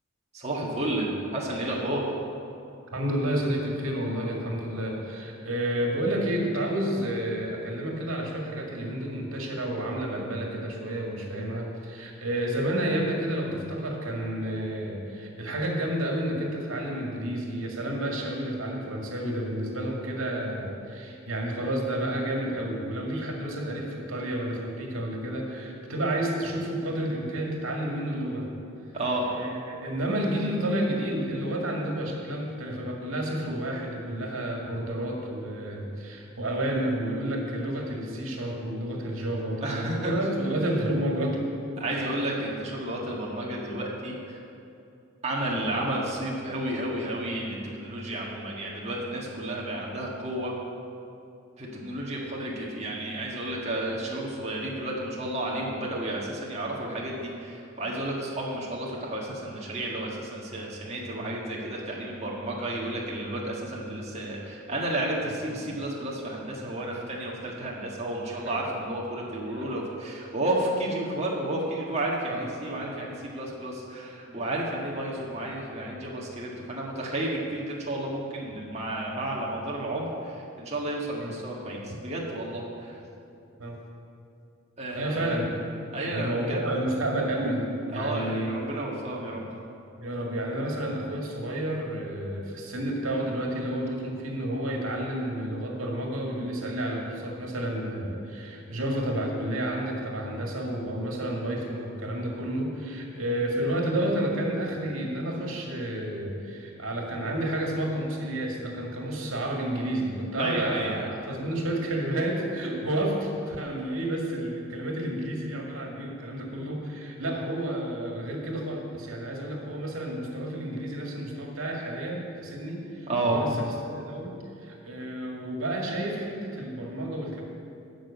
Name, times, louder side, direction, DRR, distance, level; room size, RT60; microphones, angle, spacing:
voice 1, 0.3-2.1 23.1-23.2 28.9-29.3 39.6-40.1 41.8-44.4 45.2-50.5 51.6-83.0 84.8-85.3 85.9-86.9 87.9-89.5 110.4-111.1 123.1-123.6, right 1 dB, 30° right, -3 dB, 1.8 m, -31 dB
voice 2, 2.9-28.5 29.3-42.1 61.1-61.3 65.5-65.7 68.3-68.6 69.5-69.7 72.3-72.4 72.7-72.8 74.2-74.4 78.5-78.6 81.2-81.3 83.6-83.8 84.9-85.5 86.0-88.6 90.0-127.4, right 1 dB, 85° right, 0 dB, 2.0 m, -30 dB
12.5 x 6.2 x 8.5 m, 2.8 s
head